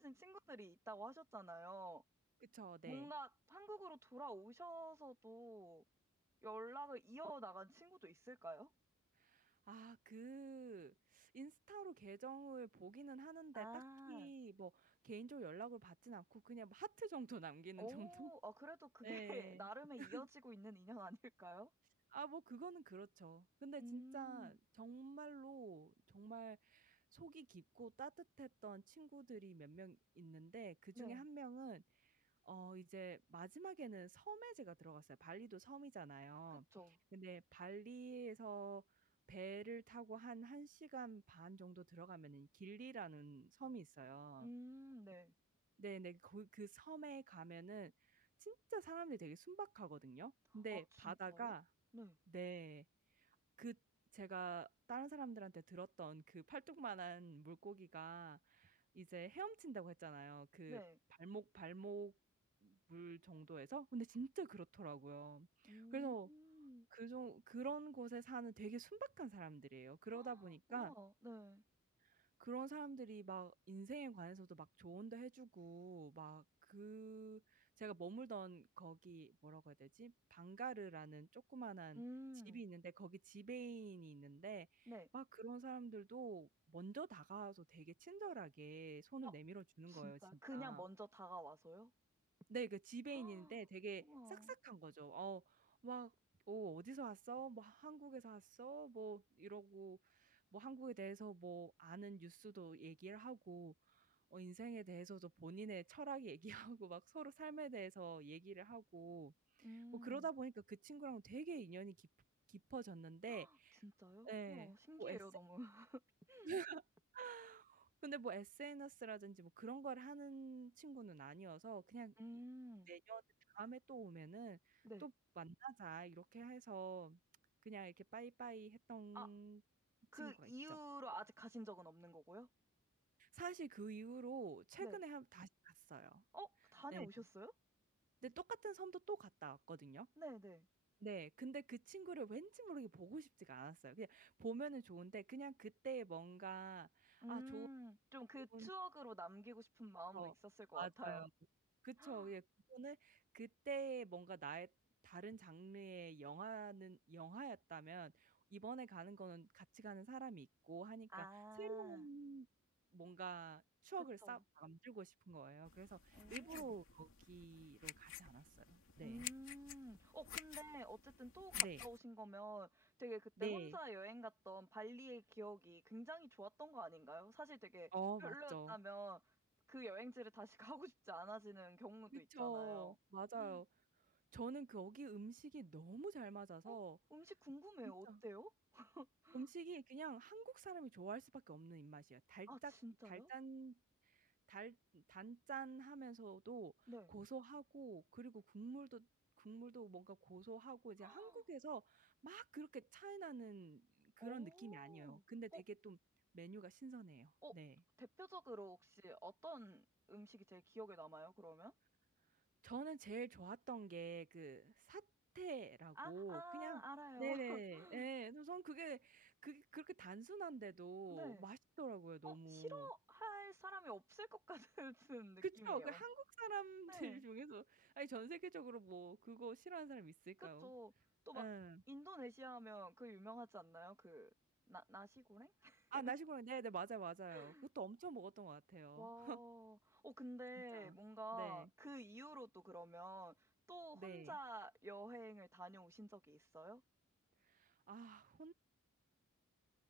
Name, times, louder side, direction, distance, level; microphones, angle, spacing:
voice 1, 0.0-2.0 2.8-5.8 6.4-8.7 13.5-14.3 17.8-21.7 23.8-24.6 31.0-31.2 36.5-37.0 44.4-45.3 50.7-51.6 51.9-52.2 60.7-61.0 65.7-66.9 70.1-70.4 70.7-71.6 82.0-82.6 84.9-85.1 89.2-89.3 89.9-91.9 93.1-93.6 94.0-94.5 109.6-110.3 113.3-113.6 113.8-116.0 116.3-116.6 122.2-122.9 124.8-125.1 129.1-129.3 130.1-132.5 134.8-135.0 136.3-137.5 140.2-140.7 147.2-150.3 150.7-151.3 152.0-152.3 161.1-162.0 164.2-164.3 166.1-166.7 169.0-177.9 178.2-179.2 179.7-182.9 183.4-183.6 186.7-186.8 187.1-189.5 192.5-193.3 196.9-197.1 201.0-201.4 204.2-205.2 205.5-205.6 207.4-207.6 208.0-211.7 216.0-218.1 221.1-221.5 222.2-226.0 226.9-227.2 230.4-230.9 231.3-231.5 231.9-234.3 234.7-235.9 237.3-237.7 239.0-246.8, right 1 dB, 15° right, 1.8 m, -53 dB
voice 2, 2.4-3.1 9.3-18.3 19.0-19.7 20.0-20.3 22.1-31.8 32.5-36.6 37.1-38.8 39.3-44.5 45.8-51.7 52.3-52.8 53.6-53.8 54.1-60.8 61.2-62.1 62.6-66.3 66.9-70.9 72.4-82.0 82.5-90.8 92.5-96.1 96.5-104.1 104.3-109.3 109.9-112.0 112.5-113.8 114.2-114.7 115.0-115.2 116.4-116.8 117.1-122.1 122.9-123.2 123.5-124.6 125.0-127.2 127.7-129.6 130.2-130.8 133.2-136.2 136.9-137.1 138.2-140.1 141.0-147.7 148.5-148.7 150.1-150.3 150.7-151.3 151.8-154.7 155.0-161.3 161.6-162.5 162.9-169.3 171.5-171.8 173.4-173.8 177.9-178.8 182.1-183.7 184.3-187.0 188.0-188.2 189.3-192.7 193.1-193.8 194.5-196.7 197.1-199.1 199.4-206.0 206.3-207.8 212.6-215.1 215.3-216.8 217.2-222.9 225.4-230.7 231.3-231.8 235.9-239.4 240.7-241.0 241.3-241.7 243.9-244.4 247.6-248.5, right 5 dB, 35° right, 0.5 m, -49 dB
sound 1, 165.7-172.0, left 11 dB, 65° left, 2.8 m, -50 dB
head